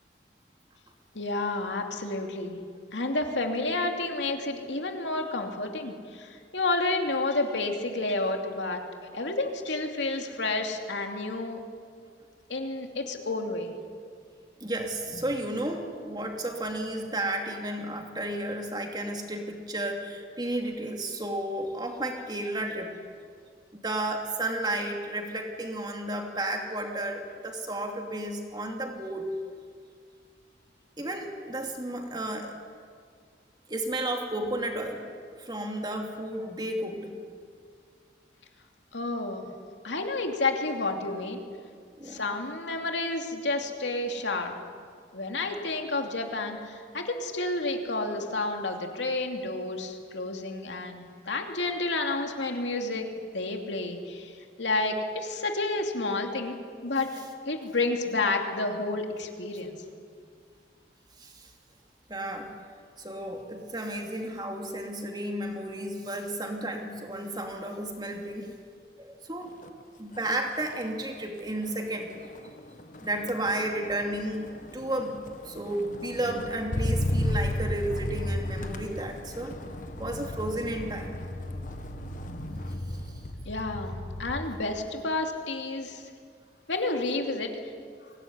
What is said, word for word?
Yeah, absolutely. And the familiarity makes it even more comforting. You already know the basic layout, but everything still feels fresh and new in its own way. Yes, so you know what's so funny is that even after years, I can still picture teeny details. So, of my Kerala trip, the sunlight reflecting on the backwater, the soft breeze on the boat, even the sm- uh, smell of coconut oil from the food they cooked. Oh, I know exactly what you mean. Yeah. Some memories just stay sharp. When I think of Japan, I can still recall the sound of the train doors closing and that gentle announcement music they play. Like, it's such a small thing, but it brings back the whole experience. Yeah, so it's amazing how sensory memories work sometimes. One sound of a smell brings. So back the entry trip in second. That's why returning to a so beloved and place feel like a revisiting and memory that so was a frozen in time. Yeah, and best part is when you revisit.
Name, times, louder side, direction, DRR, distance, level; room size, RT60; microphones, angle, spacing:
voice 1, 1.1-2.6 2.9-8.8 9.1-11.6 12.5-13.7 38.9-39.5 39.8-41.4 42.0-44.5 45.1-53.1 53.3-56.6 56.8-57.1 57.5-59.8 83.5-86.0 86.7-87.5, left 2 dB, 90° left, 3 dB, 2.8 m, -30 dB
voice 2, 14.6-22.9 23.7-29.3 31.0-32.5 33.7-35.1 35.4-37.1 42.0-42.3 61.2-61.5 62.1-62.5 63.0-68.5 69.0-69.5 70.0-72.1 73.0-79.5 80.0-81.2 82.9-83.0, right 1 dB, 25° right, 2 dB, 2.7 m, -33 dB
Motor vehicle (road), 69.5-69.8 70.1-84.6 85.0-85.4, left 1 dB, 45° left, 1.6 m, -34 dB
23.5 x 18.5 x 9.8 m, 2.1 s
head